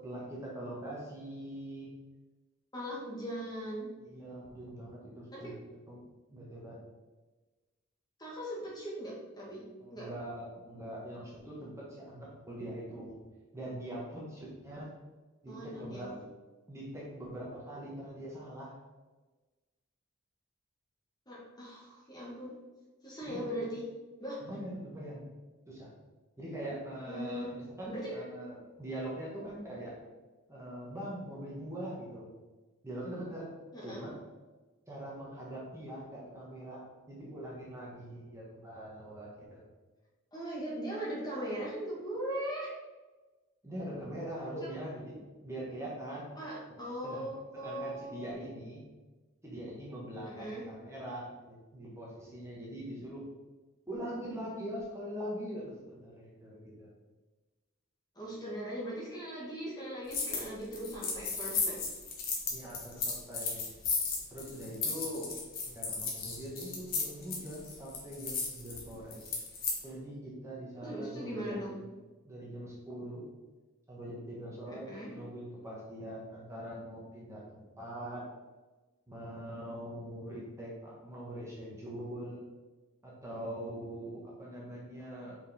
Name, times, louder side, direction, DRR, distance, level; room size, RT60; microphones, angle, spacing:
voice 1, 0.0-1.9 4.0-5.6 5.9-6.0 6.3-6.8 9.8-13.2 13.5-14.9 15.4-16.2 16.7-18.7 23.2-23.6 24.4-25.3 25.7-25.9 26.4-29.9 30.5-32.3 32.8-33.5 33.8-34.2 34.9-39.6 43.6-46.4 46.7-48.8 49.4-53.2 53.9-56.9 62.4-63.6 64.3-65.3 65.6-69.3 69.8-71.8 72.2-73.2 73.9-78.3 79.1-82.5 83.0-85.4, right 1 dB, 15° right, -5 dB, 1.5 m, -42 dB
voice 2, 2.7-3.9 5.3-5.6 8.2-9.6 9.9-10.1 15.5-16.2 21.3-22.5 23.0-23.8 24.2-24.5 27.1-27.5 27.9-28.2 33.7-34.0 40.3-42.7 44.5-44.8 46.4-48.3 50.2-50.6 58.2-61.8 70.8-71.7 74.7-75.1, equal, 20° left, -4 dB, 1.7 m, -39 dB
sound 1, 60.1-60.5 60.7-69.8, left 4 dB, 45° left, 1.5 m, -35 dB
5.5 x 5.4 x 4.3 m, 1.2 s
head